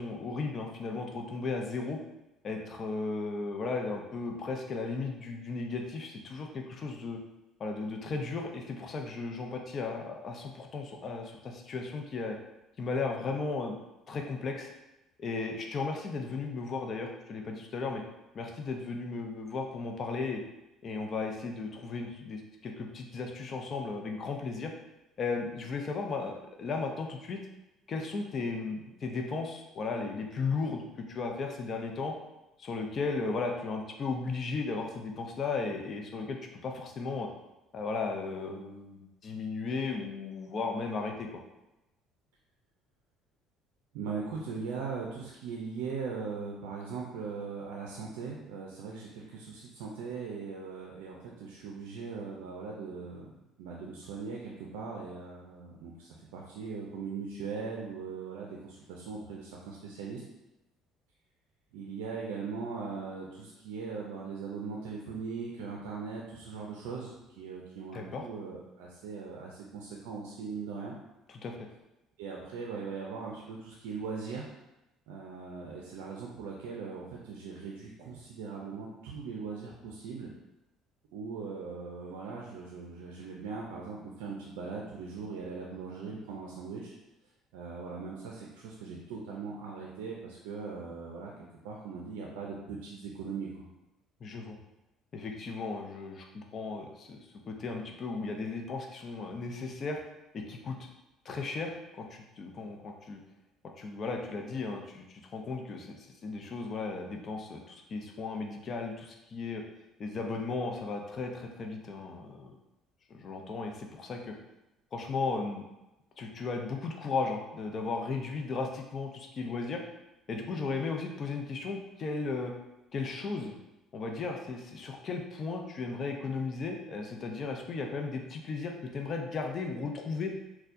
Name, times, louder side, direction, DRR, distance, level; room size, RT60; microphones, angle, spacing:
voice 1, 0.0-2.0 2.4-7.2 7.6-12.4 12.8-13.8 14.1-14.7 15.2-18.0 18.3-20.4 20.8-24.7 25.2-26.3 26.6-27.4 27.9-32.1 32.6-37.3 37.7-41.3 67.9-68.2 71.3-71.6 94.2-94.6 95.1-100.0 100.3-100.8 101.2-101.7 102.0-103.2 103.8-109.6 110.0-112.6 113.1-114.4 114.9-115.7 116.2-119.8 120.3-122.5 122.9-123.6 123.9-130.3, left 4 dB, 45° left, 2 dB, 0.5 m, -35 dB
voice 2, 43.9-53.3 53.6-60.2 61.7-70.9 72.2-74.5 75.1-80.3 81.1-86.9 87.5-91.3 91.6-93.7, right 5 dB, 80° right, -2 dB, 0.4 m, -40 dB
4.2 x 2.2 x 2.6 m, 0.96 s
supercardioid pair, 75°, 0 cm